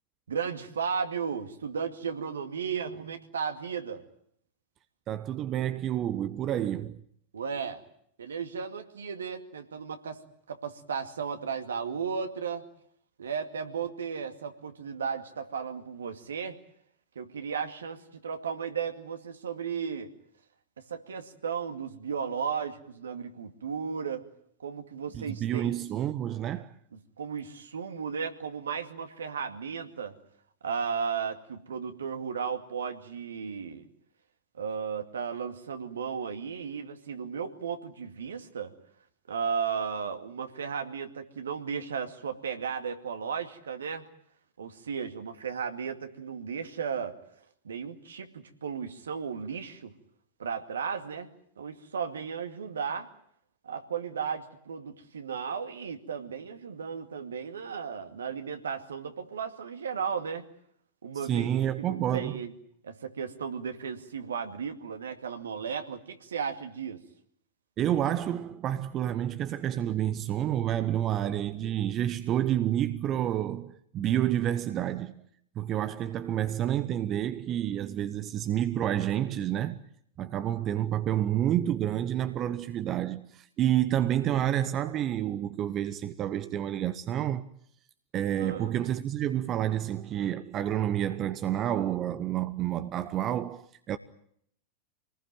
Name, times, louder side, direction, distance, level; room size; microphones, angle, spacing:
voice 1, 0.3-4.0 7.3-7.8 8.2-10.2 10.5-12.7 13.2-16.6 17.2-20.1 20.8-24.2 24.6-25.7 26.9-30.1 30.6-33.9 34.6-38.7 39.3-44.0 44.6-47.1 47.6-49.9 50.4-51.3 51.6-53.1 53.6-60.4 61.0-61.5 61.8-62.5 62.8-67.0 88.4-88.7, right 6 dB, 70° right, 2.3 m, -35 dB
voice 2, 5.1-7.0 25.1-26.7 61.1-62.4 67.8-75.1 75.5-79.8 80.2-87.5 88.1-94.0, right 11 dB, 30° right, 1.0 m, -29 dB
26.0 x 20.0 x 9.2 m
figure-of-eight pair, 90°, 0 cm